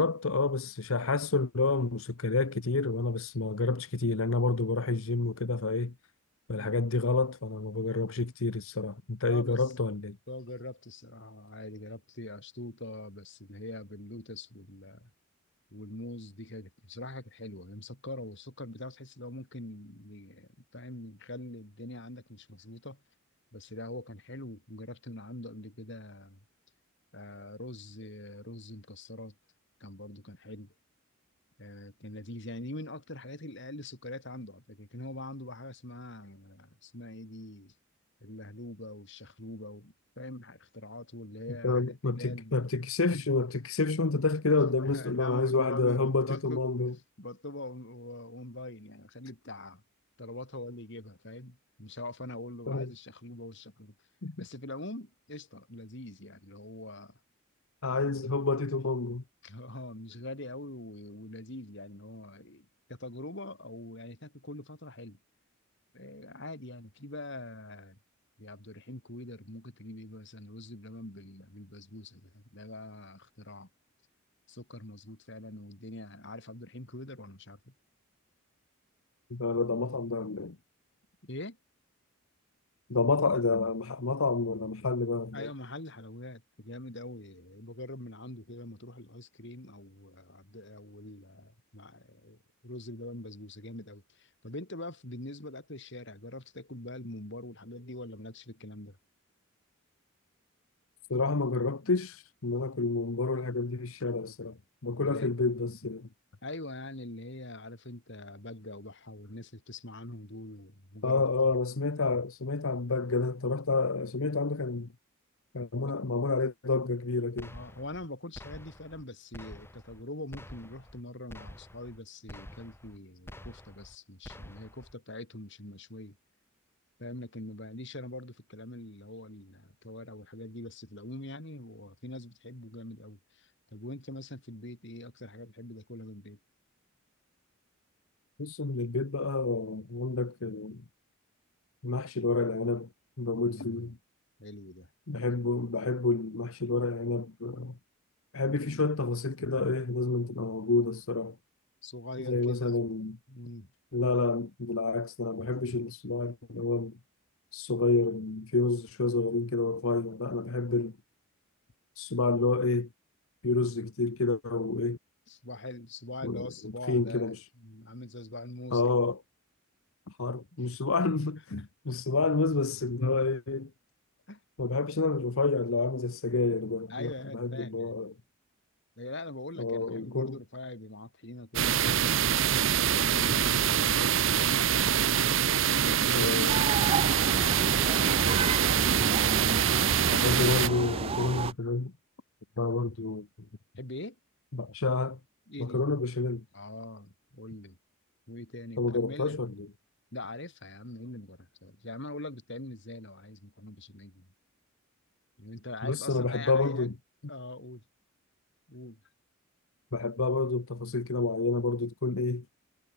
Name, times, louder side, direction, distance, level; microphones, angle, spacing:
voice 1, 0.0-5.9 6.5-10.2 41.6-46.9 52.7-52.9 54.2-54.4 57.8-59.2 79.3-80.6 82.9-85.5 101.1-104.6 104.8-106.1 111.0-114.9 115.5-117.5 138.4-140.8 141.8-142.9 143.2-144.0 145.1-147.7 148.3-151.4 152.2-153.2 153.9-157.0 157.5-160.9 162.0-162.9 163.4-165.0 166.2-167.4 168.7-169.2 170.2-173.7 174.6-178.1 179.6-180.4 186.1-186.5 190.1-191.9 192.6-193.3 194.5-195.2 195.6-196.4 198.8-199.7 205.8-206.9 209.9-212.4, left 3 dB, 75° left, 1.0 m, -29 dB
voice 2, 9.2-9.6 10.3-15.1 15.7-23.0 23.5-26.4 27.1-29.3 29.8-30.7 31.6-37.7 38.2-42.8 44.8-46.6 47.2-49.8 50.2-53.9 54.3-57.2 58.0-58.4 59.4-65.2 65.9-68.0 68.4-73.7 74.5-77.7 81.2-81.6 85.3-92.4 92.6-99.0 101.8-101.9 105.0-105.3 105.7-105.9 106.4-111.2 115.7-115.9 117.5-126.2 127.0-136.4 143.4-143.8 144.4-144.9 148.5-148.9 151.8-153.0 153.3-153.7 165.3-169.0 171.5-171.6 174.3-174.4 176.9-178.0 179.0-182.3 182.6-184.7 185.1-188.5 193.8-194.2 195.5-195.8 196.5-197.8 198.3-199.4 200.1-204.3 205.4-206.9 207.3-207.8 208.7-209.0, left 2 dB, 55° left, 4.2 m, -43 dB
sound 1, 117.4-118.1 118.3-119.0 119.3-120.0 120.3-121.0 121.3-122.0 122.3-123.0 123.3-124.0 124.2-124.9, left 1 dB, 10° left, 3.2 m, -48 dB
sound 2, 181.5-190.7, right 9 dB, 60° right, 0.8 m, -25 dB
sound 3, 186.5-191.5, right 5 dB, 25° right, 0.3 m, -31 dB
head